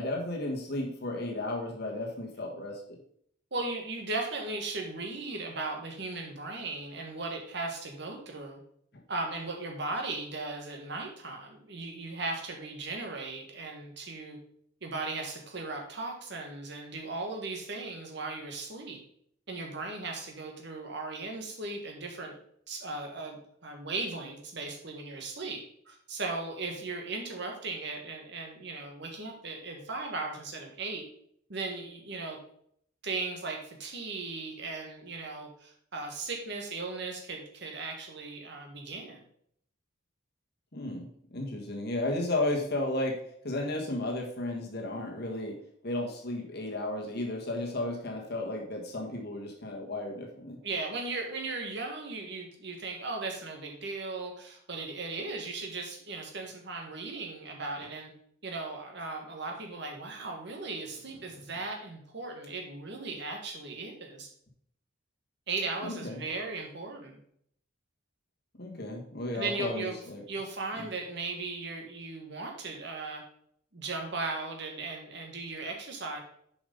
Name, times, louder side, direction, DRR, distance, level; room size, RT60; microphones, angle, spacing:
voice 1, 0.0-3.0 40.7-43.2 43.4-45.6 45.8-50.6 65.8-66.2 68.6-70.2 70.8-70.9, left 1 dB, 50° left, 0 dB, 1.5 m, -34 dB
voice 2, 3.5-8.6 9.1-14.4 14.8-19.0 19.5-22.4 22.7-31.0 31.5-32.4 33.0-39.2 50.6-58.1 58.4-64.3 65.5-67.2 69.3-70.0 70.3-73.2 73.7-76.2, right 3 dB, 55° right, 2 dB, 1.7 m, -37 dB
7.1 x 5.3 x 5.3 m, 0.67 s
head